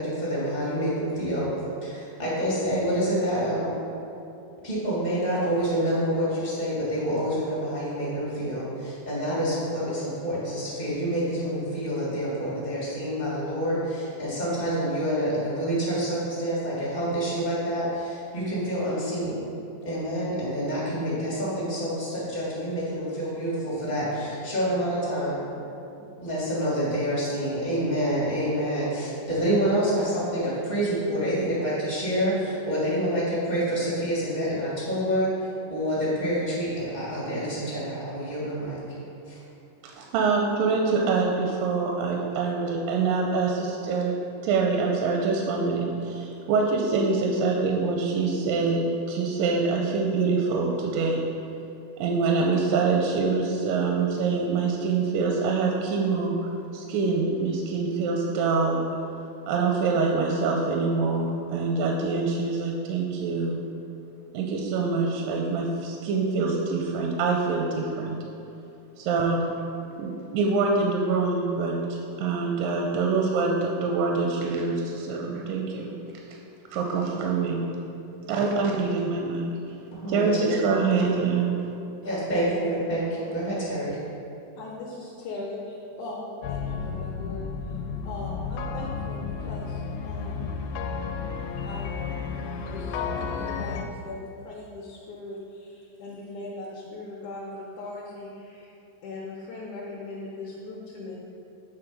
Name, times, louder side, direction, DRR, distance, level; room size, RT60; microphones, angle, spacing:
voice 1, 0.0-1.5 1.8-3.8 4.6-19.4 19.8-25.4 26.2-38.8 39.3-39.4 79.9-80.4 82.0-84.0, equal, 35° left, -8 dB, 0.7 m, -27 dB
voice 2, 39.8-44.1 44.4-51.2 52.0-56.3 56.7-58.8 59.5-63.6 64.3-68.2 69.0-69.4 70.0-75.9 76.7-77.7 78.3-79.5 80.1-81.6, right 4 dB, 85° right, 0 dB, 2.2 m, -25 dB
voice 3, 84.6-87.5 88.1-90.5 91.6-92.0 92.7-98.7 99.0-101.1, left 2 dB, 75° left, -5 dB, 2.0 m, -39 dB
sound 1, 86.4-93.8, left 5 dB, 90° left, 2.3 m, -32 dB
9.1 x 3.6 x 5.1 m, 2.7 s
omnidirectional pair, 3.9 m